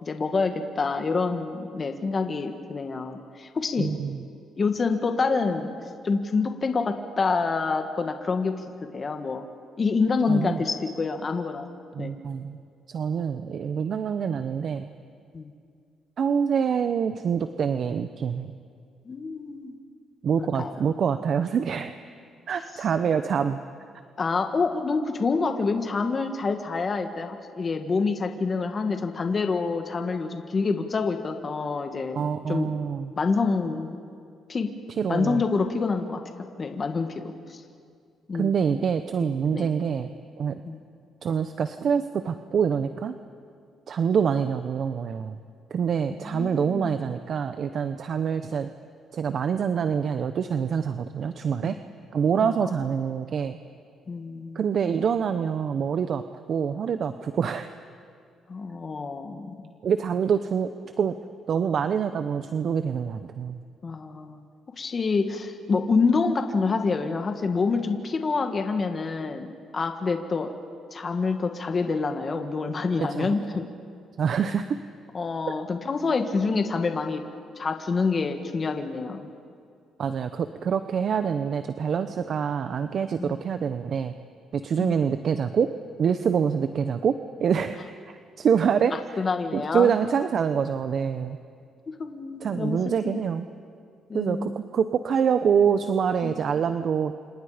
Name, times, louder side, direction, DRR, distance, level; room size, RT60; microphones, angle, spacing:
voice 1, 0.0-3.9 4.6-5.7 6.0-8.5 8.9-9.4 9.8-11.7 12.0-12.2 15.3-15.5 19.0-19.7 20.4-20.7 24.2-32.7 33.2-34.0 34.5-34.7 35.1-36.2 36.6-37.6 38.3-38.6 39.2-39.7 40.6-40.8 46.3-46.9 51.6-51.7 52.4-52.5 54.1-54.6 58.5-59.5 63.8-64.4 64.8-70.5 70.9-73.7 74.5-74.6 75.1-77.2 77.5-79.3 83.2-83.4 84.8-85.0 89.2-89.9 91.9-93.2 94.1-94.5 96.2-96.5, left 4 dB, 40° left, 5 dB, 1.8 m, -27 dB
voice 2, 3.8-4.2 10.3-10.6 11.9-12.6 12.9-14.9 16.2-18.5 20.2-21.9 22.5-23.6 32.1-33.1 35.0-35.4 38.3-40.1 40.4-40.6 41.2-43.1 43.9-45.4 45.7-48.7 49.1-51.8 52.1-53.6 54.5-56.2 56.5-57.7 59.8-61.2 61.5-63.6 73.0-73.3 74.2-74.8 80.0-84.1 84.5-85.7 86.0-87.8 88.1-89.2 89.5-91.4 92.4-93.5 94.1-97.1, right 7 dB, 55° right, 10 dB, 0.9 m, -26 dB
29.5 x 27.0 x 5.1 m, 2.3 s
cardioid pair, 90°, 0 cm